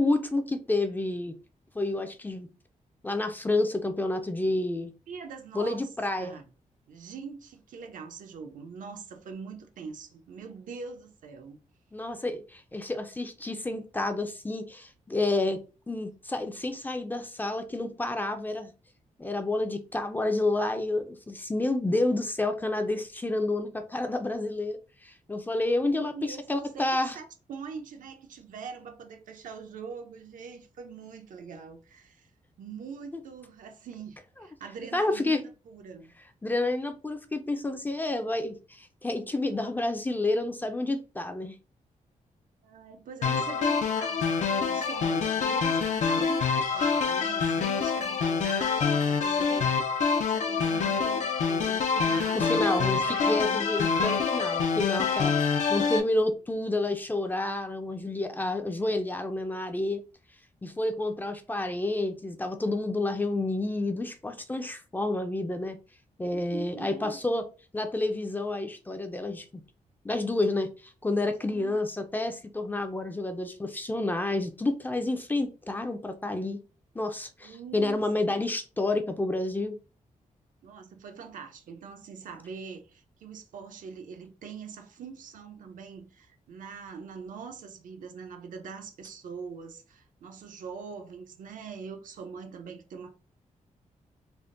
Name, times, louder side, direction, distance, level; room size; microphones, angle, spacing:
voice 1, 0.0-1.4 1.7-2.5 3.0-4.9 5.5-6.4 11.9-15.6 15.9-18.7 19.2-27.2 34.9-35.4 36.4-41.5 52.3-60.0 60.6-65.8 66.2-67.4 67.7-69.6 70.0-76.6 76.9-79.8, left 2 dB, 15° left, 0.4 m, -29 dB
voice 2, 5.1-5.8 6.2-6.4 6.9-11.6 25.9-32.3 32.6-36.1 42.6-49.9 50.3-53.6 66.3-67.4 71.4-71.8 77.4-78.4 80.6-93.1, right 5 dB, 80° right, 0.7 m, -43 dB
sound 1, 43.2-56.0, left 5 dB, 65° left, 0.5 m, -26 dB
3.5 x 2.1 x 3.7 m
wide cardioid pair, 155°, 13 cm